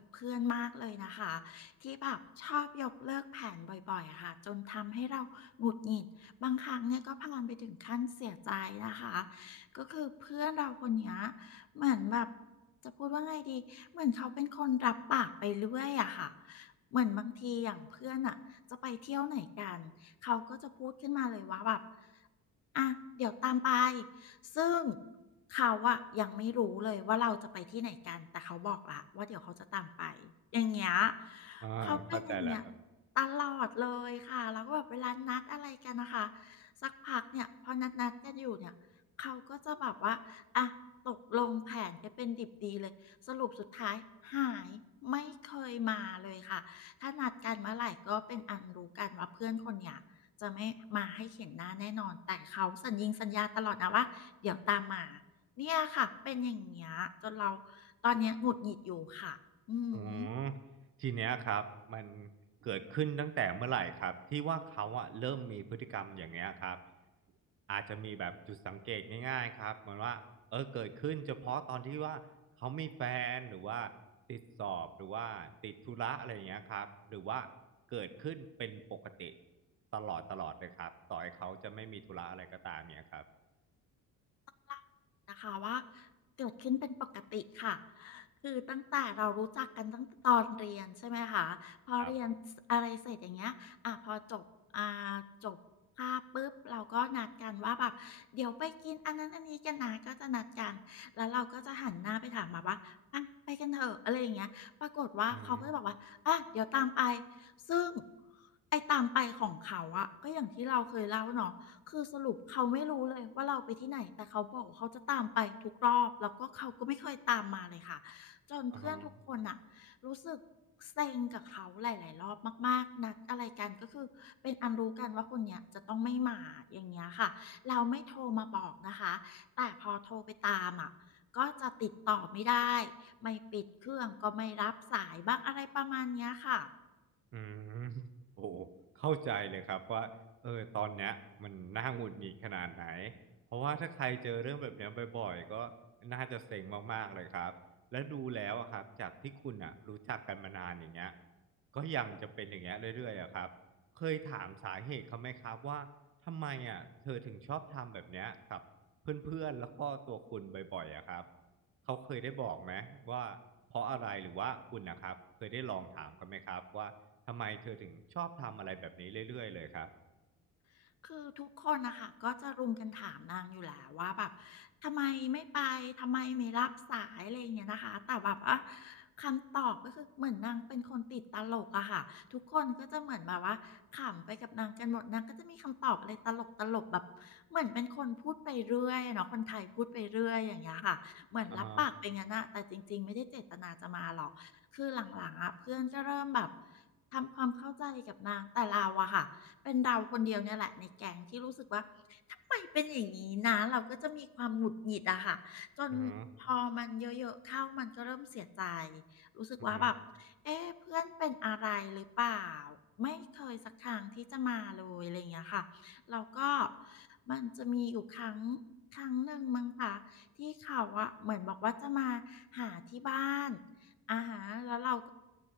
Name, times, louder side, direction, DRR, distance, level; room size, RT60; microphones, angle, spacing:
voice 1, 0.1-12.3 13.0-21.8 22.7-25.0 25.5-32.6 33.2-38.7 39.2-40.7 41.0-50.0 50.4-55.2 55.6-59.4 59.7-60.3 84.7-84.8 85.3-86.1 86.4-92.4 92.7-94.4 94.7-95.6 96.0-108.0 108.7-120.4 120.8-125.6 125.9-130.9 131.3-136.7 171.0-196.5 197.1-201.8 202.1-202.2 202.5-206.1 206.4-218.6 218.9-223.6 224.1-225.1, left 10 dB, 50° left, 15 dB, 0.5 m, -36 dB
voice 2, 31.6-32.6 59.9-60.5 61.0-62.3 62.6-66.8 67.7-70.2 70.5-72.2 72.6-73.9 74.3-77.5 77.9-79.3 79.9-83.2 92.0-92.1 105.3-105.6 118.7-119.1 137.3-138.0 138.4-138.7 139.0-140.1 140.4-143.1 143.5-145.7 146.0-147.6 147.9-151.1 151.7-153.5 154.0-155.9 156.3-158.6 159.1-161.3 161.9-163.4 163.7-166.9 167.3-169.9 191.5-191.8 205.9-206.3 209.7-209.9, right 9 dB, 40° right, 11 dB, 0.7 m, -40 dB
11.5 x 7.6 x 8.0 m, 1.0 s
cardioid pair, 160°, 33 cm